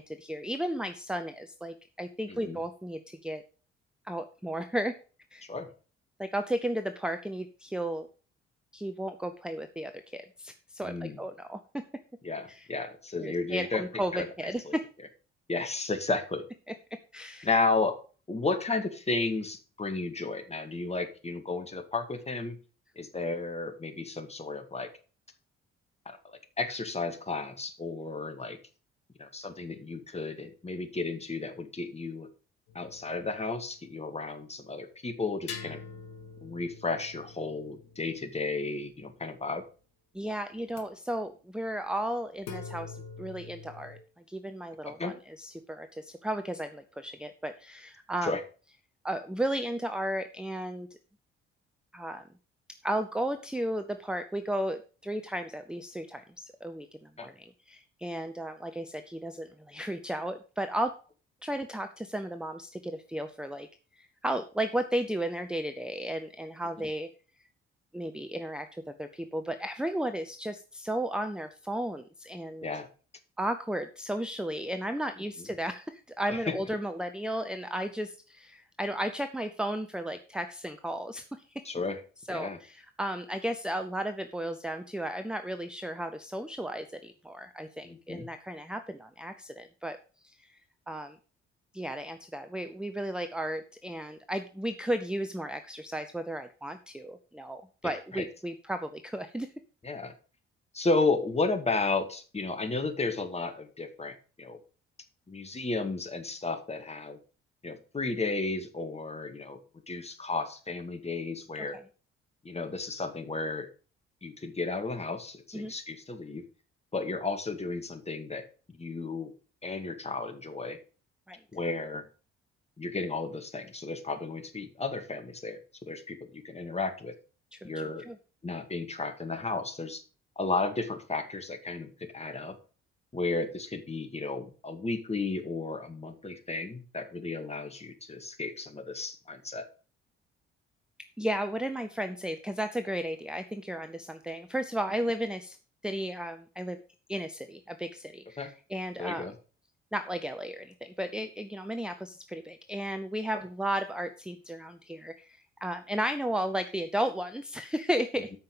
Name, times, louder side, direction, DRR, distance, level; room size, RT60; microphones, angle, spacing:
voice 1, 0.0-3.4 4.0-4.9 5.3-5.4 6.2-8.1 8.7-11.6 12.5-12.7 13.2-14.9 17.1-17.5 40.1-44.0 44.3-48.4 49.0-50.9 51.9-52.2 52.8-56.9 57.2-60.9 61.4-63.7 64.2-67.1 67.9-72.7 73.4-81.3 81.5-81.6 82.3-90.0 90.2-90.5 90.9-91.2 91.7-99.5 111.7-111.8 115.5-115.7 121.3-121.4 127.5-128.1 141.2-145.6 145.8-146.8 147.1-149.3 149.9-158.3, right 1 dB, 5° right, 9 dB, 0.9 m, -34 dB
voice 2, 2.3-2.6 5.5-5.7 10.8-11.2 12.2-13.8 14.1-14.3 14.6-14.7 15.5-16.5 17.4-18.0 18.3-22.6 23.0-24.9 26.1-26.2 26.6-28.6 29.2-32.3 32.7-35.8 36.4-39.6 44.8-45.2 48.2-48.4 57.2-57.3 72.6-72.9 76.3-76.5 81.7-82.0 82.3-82.6 87.8-88.3 97.8-98.3 99.8-100.1 100.7-104.6 105.3-107.2 107.6-109.6 109.9-111.8 112.4-113.7 114.2-116.4 116.9-118.5 118.7-119.3 119.6-120.8 121.5-122.0 122.8-127.1 127.6-128.0 128.4-130.0 130.4-132.6 133.1-139.7 148.4-148.5 149.0-149.3, left 3 dB, 20° left, 6 dB, 2.1 m, -33 dB
sound 1, 32.7-33.9 35.5-39.2 40.7-40.8 42.4-44.0, left 5 dB, 60° left, 1.6 m, -45 dB
13.5 x 5.7 x 5.2 m, 0.37 s
figure-of-eight pair, 45°, 31 cm